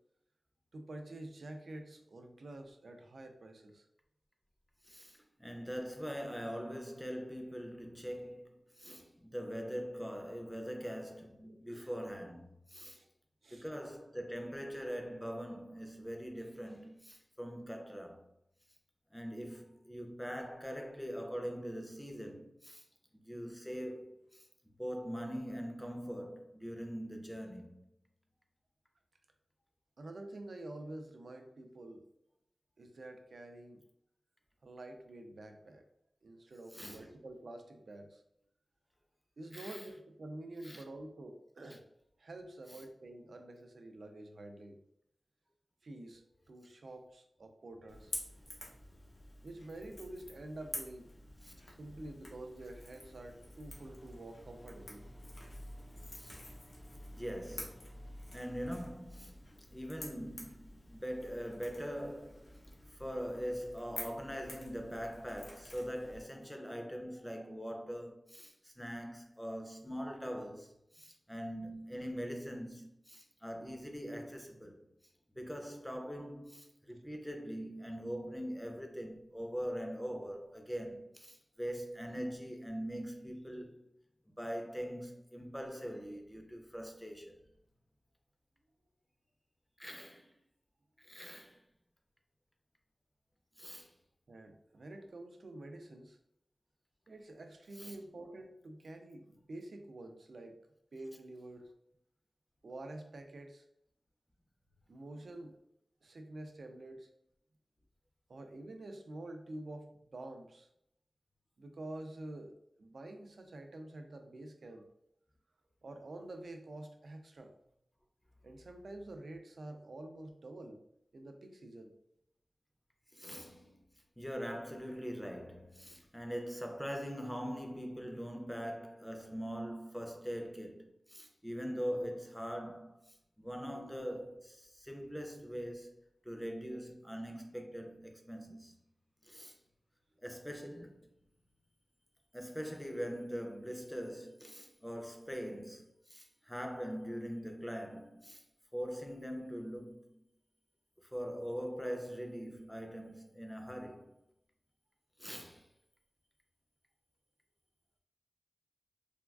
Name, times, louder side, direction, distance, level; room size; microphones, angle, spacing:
voice 1, 0.7-3.9 11.4-11.9 12.9-13.1 13.4-13.6 30.0-32.0 32.8-33.8 34.6-35.8 36.2-38.2 39.4-41.8 42.2-44.8 45.8-48.1 49.4-51.1 51.8-55.0 94.3-96.2 97.1-100.6 100.9-101.7 102.6-103.6 104.9-105.6 106.0-107.1 108.3-110.7 111.6-112.5 112.8-114.9 115.8-117.5 118.4-120.8 121.1-121.9, right 1 dB, 75° right, 0.4 m, -48 dB
voice 2, 4.8-13.0 13.5-18.2 19.1-22.8 23.1-27.7 36.7-37.1 39.5-39.8 40.6-40.8 42.7-42.8 51.4-51.5 56.1-56.4 57.1-57.9 58.3-62.5 62.9-74.8 75.4-83.8 84.4-87.4 89.8-90.4 91.0-91.6 93.6-93.9 97.8-98.0 123.1-123.8 124.2-135.9 136.2-138.7 139.2-139.6 140.2-141.1 142.3-148.4 148.7-150.2 151.0-154.1 155.2-155.7, equal, 5° left, 0.4 m, -42 dB
Crackle / Crack, 47.9-66.2, left 1 dB, 80° left, 0.7 m, -49 dB
Engine, 53.7-58.9, equal, 60° left, 1.3 m, -59 dB
3.4 x 2.3 x 2.3 m
wide cardioid pair, 95°, 0 cm